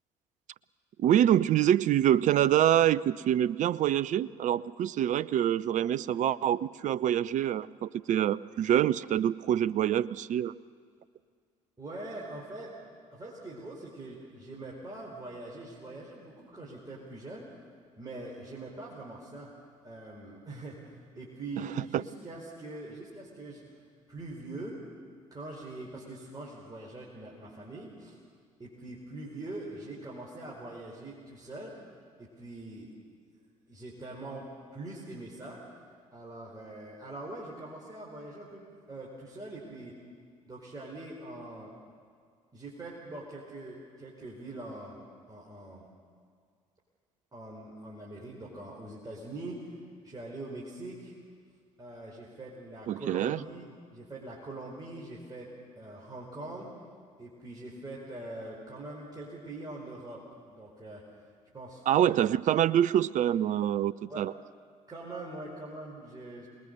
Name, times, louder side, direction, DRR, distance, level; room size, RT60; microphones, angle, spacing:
voice 1, 1.0-10.5 21.9-22.0 52.9-53.4 61.9-64.3, right 11 dB, 45° right, 20 dB, 0.6 m, -26 dB
voice 2, 11.8-12.7 13.1-17.5 18.0-19.5 19.8-23.6 24.1-24.8 25.3-28.2 28.6-31.7 32.2-32.9 33.3-35.6 36.1-40.0 40.5-41.7 42.5-45.0 45.3-45.9 47.3-49.8 50.0-51.1 51.8-56.7 57.2-61.0 61.5-61.8 64.1-64.3 64.9-66.5, right 2 dB, 20° right, -4 dB, 4.5 m, -43 dB
27.0 x 20.0 x 6.8 m, 2.1 s
figure-of-eight pair, 50°, 18 cm